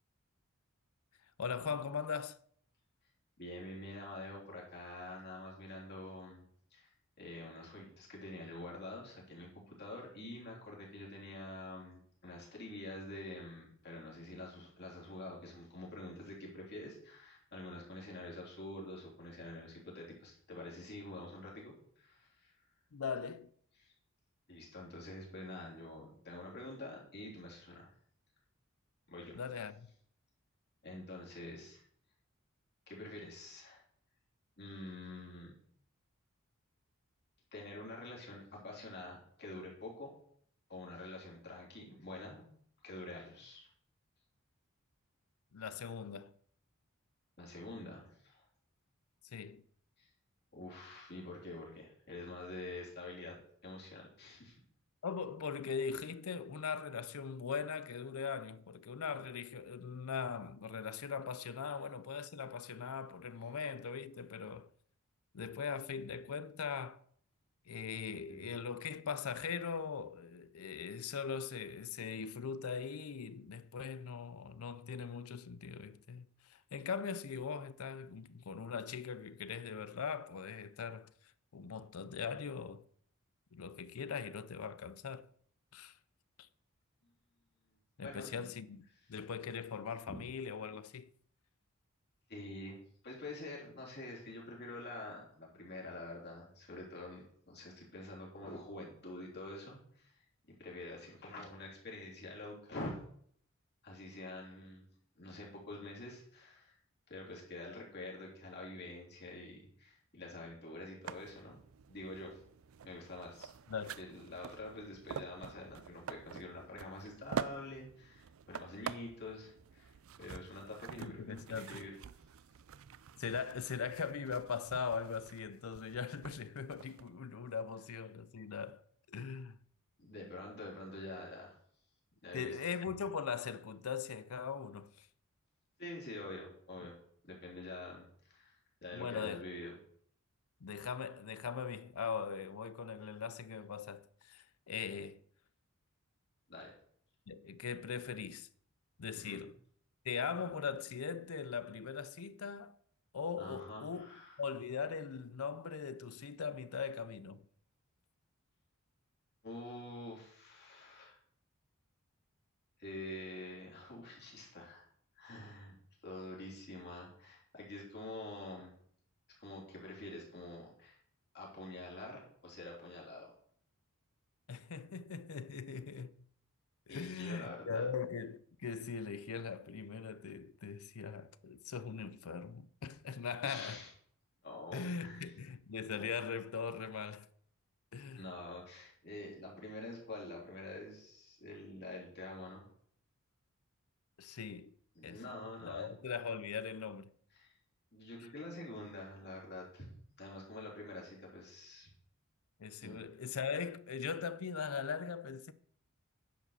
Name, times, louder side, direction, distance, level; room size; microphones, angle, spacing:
voice 1, 1.4-2.4 22.9-23.5 29.3-29.9 45.5-46.3 49.3-49.6 55.0-64.7 65.3-67.0 67.7-81.1 81.5-82.8 83.5-85.3 85.7-85.9 86.4-86.5 88.0-88.8 89.1-91.1 113.7-114.0 121.0-121.9 123.2-128.8 129.1-129.6 132.3-135.1 136.8-136.9 138.9-139.5 140.6-145.2 147.3-148.5 149.0-149.5 150.0-152.8 153.1-154.1 154.4-157.4 174.5-176.2 176.9-183.8 184.7-187.3 187.9-188.3 194.2-194.7 195.0-195.2 195.6-197.1 202.6-205.5, left 6 dB, 85° left, 0.5 m, -40 dB
voice 2, 3.4-6.9 7.2-22.5 23.8-23.9 24.5-27.9 29.1-29.4 30.8-31.8 32.9-33.8 34.6-35.5 37.5-40.1 40.7-42.5 42.8-43.7 47.4-48.4 50.0-50.1 50.5-53.4 53.6-54.5 68.3-68.6 88.0-88.5 90.1-90.2 92.3-100.2 100.6-103.0 103.8-104.8 105.1-106.8 107.1-111.6 111.9-112.4 112.8-113.5 114.0-121.9 130.0-131.5 132.2-132.6 135.8-137.0 137.2-139.7 146.5-146.7 149.1-149.5 153.4-154.4 159.4-161.2 162.8-164.8 165.1-165.7 166.0-168.7 169.4-171.0 171.3-173.3 176.9-177.9 183.4-183.9 184.4-185.3 188.1-192.6 194.9-195.9 197.3-197.6 197.9-199.9 200.2-201.9 202.8-203.0, left 2 dB, 50° left, 3.3 m, -47 dB
sound 1, 111.1-127.1, right 7 dB, 70° right, 0.4 m, -47 dB
10.0 x 4.8 x 6.7 m
head